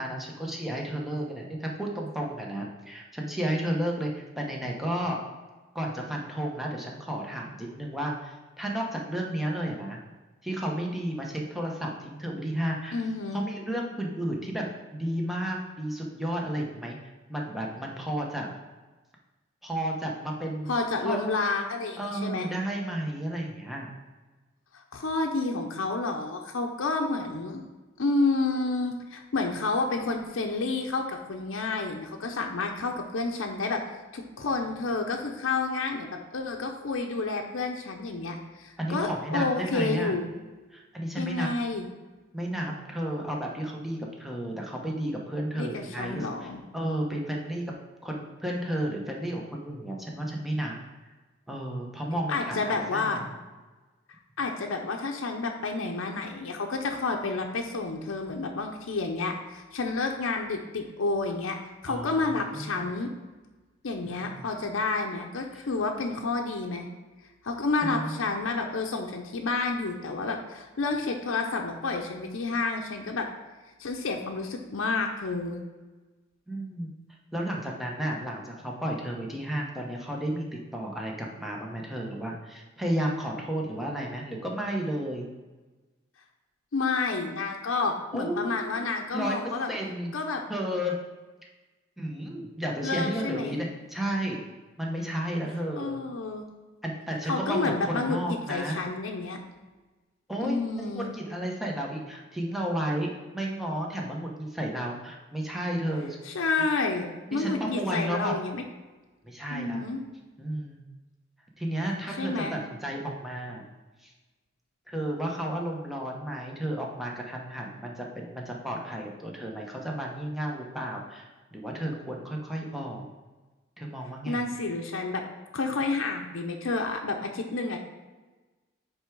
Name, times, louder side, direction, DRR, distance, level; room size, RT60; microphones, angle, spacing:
voice 1, 0.0-5.2 5.7-10.0 10.4-13.0 13.3-14.6 14.9-17.0 17.3-18.5 19.6-20.7 21.0-21.3 22.0-23.9 34.6-34.7 38.8-40.2 40.7-41.5 42.3-47.6 48.0-50.8 51.5-53.2 61.9-62.9 64.1-64.5 65.5-65.7 67.8-68.2 76.5-76.9 77.3-85.3 88.1-88.6 89.1-90.1 90.5-90.9 92.0-94.4 94.8-96.0 96.8-98.8 100.3-106.2 107.3-108.4 109.2-109.8 110.4-110.8 111.6-113.6 114.0-114.1 114.9-123.1 123.8-124.5, right 1 dB, ahead, -2 dB, 0.9 m, -32 dB
voice 2, 12.9-13.4 20.7-22.5 24.7-27.6 28.0-33.8 34.1-40.3 41.2-41.9 45.5-46.6 52.3-53.2 54.4-61.6 61.8-63.1 63.8-66.9 67.4-73.3 73.8-75.6 86.7-89.7 90.1-90.4 92.8-93.6 95.8-96.5 97.3-99.4 100.4-101.1 106.3-108.6 109.5-110.0 112.2-112.6 124.3-125.2 125.5-127.8, left 3 dB, 85° left, 2 dB, 0.6 m, -30 dB
8.2 x 3.4 x 4.6 m, 1.2 s
head